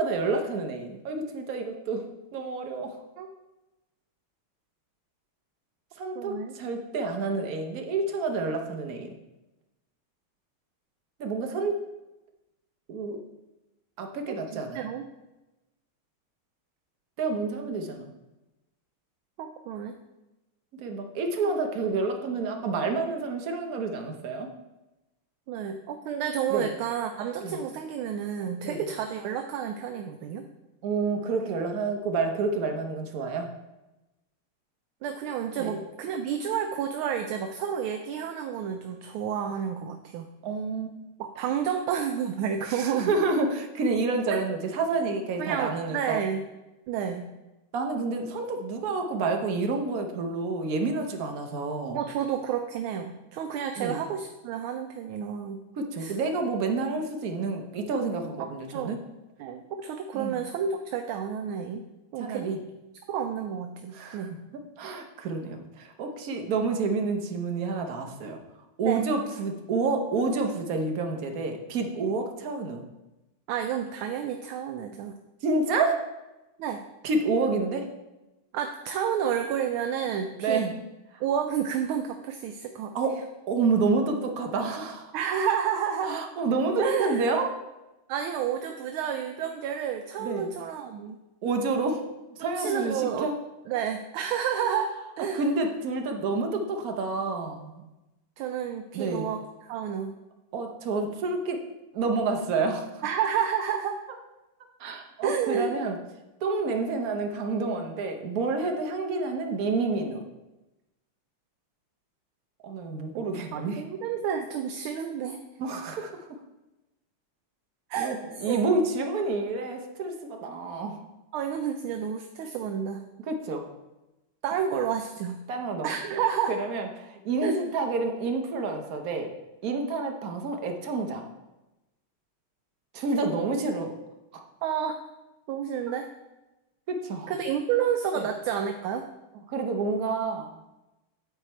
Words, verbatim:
연락하는 애인. 아, 이거 둘 다 이것도 너무 어려워. 삼톡 절대 안 하는 애인데 일 초마다 연락하는 애인. 근데 뭔가 선 어, 앞에 게 낫지 않아? 진짜로? 내가 먼저 하면 되잖아. 어, 그러네. 근데 막 일 초마다 계속 연락하면 아까 말 많은 사람 싫어한다 그러지 않았어요? 네. 어, 근데 저는 네. 약간 남자친구 음. 생기면은 되게 네. 자주 연락하는 편이거든요. 어, 그렇게 연락하고 말 그렇게 말 많은 건 좋아요? 근데 그냥 이제 네. 막 그냥 미주알 고주알 이제 막 서로 얘기하는 거는 좀 좋아하는 것 같아요. 어, 막 방정 떠는 거 말고 그냥 이런저런 이제 사소한 얘기까지 다 그냥 나누는 거. 네. 네. 나는 근데 선택 누가 하고 말고 이런 거에 별로 예민하지가 뭐 않아서. 저도 그렇긴 해요. 전 그냥 제가 네. 하고 싶으면 하는 편이라. 그렇죠. 내가 뭐 맨날 할 수도 있는 있다고 생각하거든요, 맞죠? 저는. 네. 어, 저도 그러면 음. 선택 절대 안 하는 애. 어, 차라리 상관없는 것 같아요. 네. 그러네요. 혹시 너무 재밌는 질문이 하나 나왔어요. 네. 오조 부 오억 오조 부자 유병재 대 빚 오억 차은우. 아, 이건 당연히 차은우죠. 진짜? 네. 빚 오억인데? 아, 차은우 얼굴이면은 빚 네. 오억은 금방 갚을 수 있을 것 같아요. 어, 어머 너무 똑똑하다. 어, 너무 똑똑한데요? 아니면 오조 부자 유병재를 차은우처럼 오조로 설명을 시켜? 어, 네. 아, 근데 둘 다 너무 똑똑하다. 저는 빚 네. 오억 차은우. 어, 저 솔깃 넘어갔어요. 어, 그러면 똥 냄새 나는 강동원데 뭘 해도 향기 나는 미미민호. 어, 나 이거 못 고르겠네. 아, 똥 냄새 좀 싫은데. 이번 질문이 이래 스트레스 받아. 아, 이거는 진짜 너무 스트레스 받는다. 그쵸? 다른 걸로 하시죠. 다른 걸로 넘어갈게요. 그러면 인스타그램 인플루언서 대 인터넷 방송 애청자. 둘 다 너무 싫어. 아, 너무 싫은데? 그쵸? 그래도 인플루언서가 네. 낫지 않을까요? 그래도 뭔가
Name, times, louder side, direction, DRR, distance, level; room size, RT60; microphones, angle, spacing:
voice 1, 0.0-2.1 2.3-2.9 6.0-9.1 11.2-11.8 12.9-13.2 14.0-14.9 17.2-18.0 20.8-24.5 26.5-26.7 27.4-27.6 28.6-28.9 30.8-33.5 35.6-35.7 40.4-40.9 42.7-46.2 47.7-52.0 53.8-54.0 55.8-59.0 60.1-60.4 62.2-62.6 63.9-64.3 64.8-68.4 68.8-72.8 75.4-76.1 77.0-77.9 80.4-80.7 82.9-85.1 86.1-87.5 90.2-90.5 91.4-92.0 92.4-93.3 95.3-97.8 98.9-99.3 100.5-101.6 101.9-103.1 104.8-106.0 106.4-110.2 112.6-113.8 115.6-116.4 118.0-121.0 123.3-123.7 125.5-126.2 126.5-129.3 129.6-131.3 132.9-134.0 136.9-137.3 138.2-138.3 139.5-140.5, right 3 dB, 55° right, 4 dB, 1.0 m, -29 dB
voice 2, 6.2-6.5 14.5-15.0 19.4-19.9 25.5-30.4 35.0-40.3 41.2-43.1 44.3-44.4 45.4-46.4 46.9-47.3 51.9-55.6 56.0-56.2 58.4-59.0 59.4-61.8 62.1-62.5 63.1-64.4 68.8-69.1 73.5-75.2 76.6-76.8 78.5-80.6 81.2-83.0 85.1-86.3 86.8-87.3 88.1-91.2 92.4-93.3 93.7-95.6 98.4-100.2 103.0-104.0 105.2-105.8 113.1-113.2 113.5-115.4 117.9-118.6 121.3-123.0 124.4-125.4 125.8-126.5 127.4-127.7 134.6-134.9 135.5-136.1 137.3-139.1, right 8 dB, 80° right, 5 dB, 1.4 m, -30 dB
9.2 x 4.6 x 4.3 m, 1.0 s
omnidirectional pair, 2.4 m